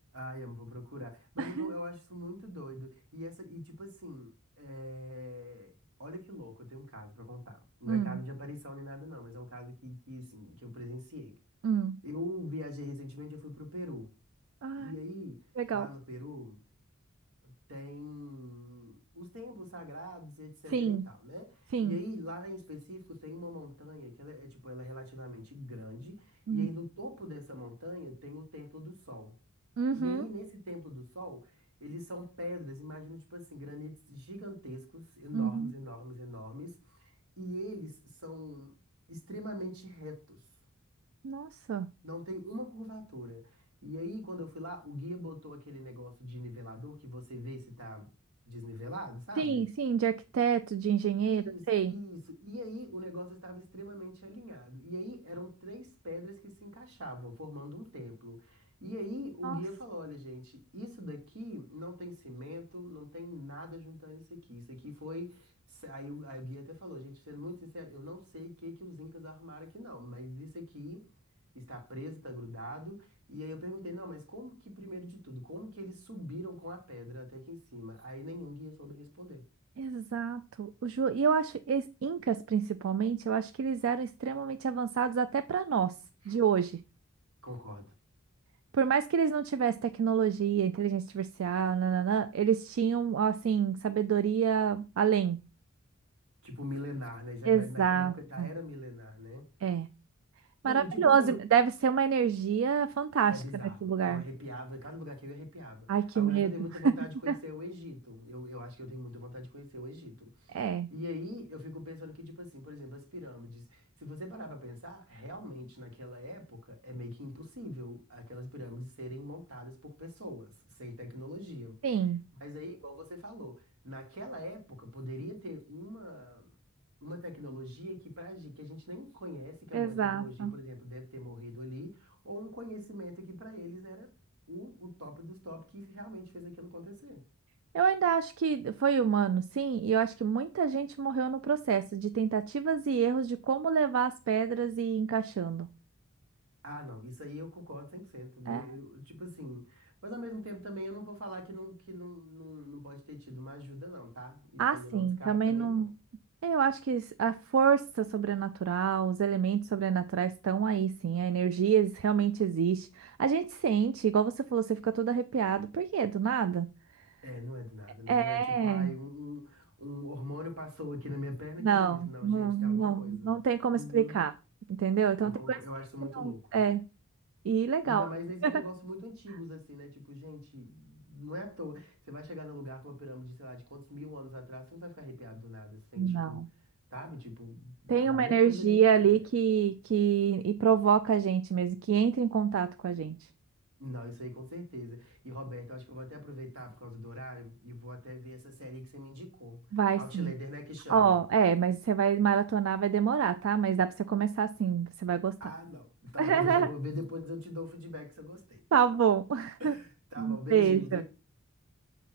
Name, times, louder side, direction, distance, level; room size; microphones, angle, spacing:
voice 1, 0.1-5.7 6.0-11.3 12.0-14.1 14.8-16.6 17.4-29.4 29.9-38.7 39.1-40.4 42.0-48.1 48.5-49.6 51.2-71.0 71.5-79.4 86.2-86.4 87.4-87.9 96.4-99.5 100.6-101.4 103.3-122.0 122.3-126.5 127.0-134.1 134.5-137.3 146.6-155.9 167.2-173.4 173.7-174.2 175.2-176.6 177.8-186.4 186.9-189.2 193.8-199.6 200.0-201.2 205.4-208.6 209.6-211.0, left 1 dB, 85° right, 1.6 m, -43 dB
voice 2, 1.4-1.7 7.9-8.2 11.6-12.0 14.6-14.9 15.6-15.9 20.7-21.0 21.7-22.0 26.5-26.7 29.8-30.2 35.3-35.7 41.2-41.9 49.4-51.9 59.4-59.6 79.8-85.9 86.3-86.8 88.7-95.4 97.5-98.5 99.6-99.9 100.6-103.4 103.8-104.2 105.9-106.5 106.8-106.9 107.3-107.4 110.5-110.9 121.8-122.2 129.7-130.5 137.7-145.7 148.5-148.6 154.6-155.9 156.4-166.7 168.1-168.9 171.6-174.3 174.7-175.6 176.2-176.8 177.4-178.1 178.4-178.5 186.0-186.5 187.9-193.2 199.7-200.3 200.9-205.4 206.2-206.7 208.7-209.7 210.2-211.0, right 7 dB, 65° right, 0.3 m, -27 dB
7.1 x 2.7 x 5.7 m
head